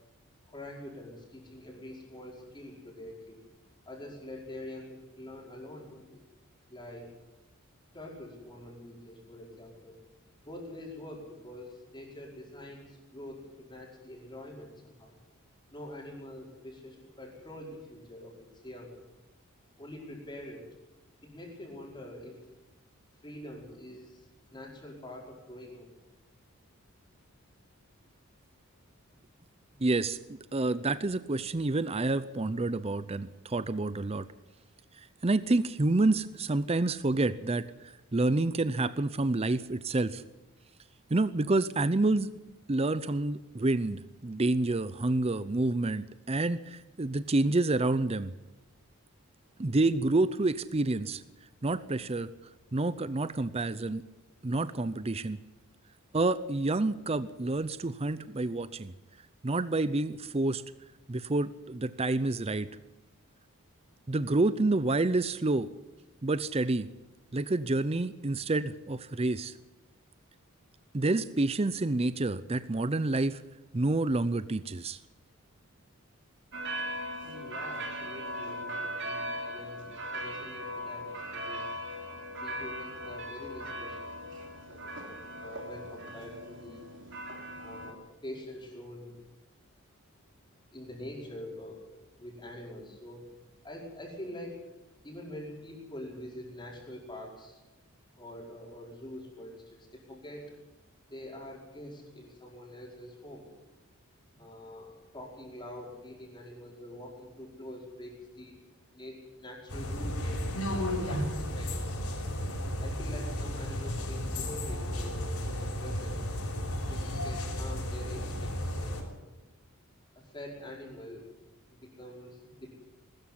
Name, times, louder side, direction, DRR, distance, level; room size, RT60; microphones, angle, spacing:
voice 1, 0.5-3.4 3.9-6.2 6.7-7.0 7.9-10.0 10.4-15.2 15.7-18.9 19.8-20.6 21.2-22.4 23.2-25.9 77.2-81.7 82.4-84.4 84.7-86.9 87.6-89.2 90.7-94.6 95.0-97.6 98.1-100.5 101.1-103.5 104.4-108.6 108.9-110.5 110.8-112.1 112.8-116.3 116.9-119.4 120.2-121.3 121.7-122.7, left 1 dB, 20° left, -2 dB, 5.2 m, -45 dB
voice 2, 29.8-34.3 35.2-40.2 41.1-42.3 42.7-48.3 49.6-51.2 51.6-52.3 52.7-54.0 54.4-55.4 56.1-58.9 59.4-60.6 61.1-62.7 64.1-65.7 66.2-66.9 67.3-69.6 70.9-73.4 73.7-75.0, right 2 dB, 25° right, 15 dB, 0.6 m, -28 dB
sound 1, 76.5-87.9, equal, 55° right, 3.3 m, -39 dB
sound 2, 109.7-119.0, equal, 75° left, 6.7 m, -33 dB
21.0 x 13.5 x 9.7 m, 1.1 s
head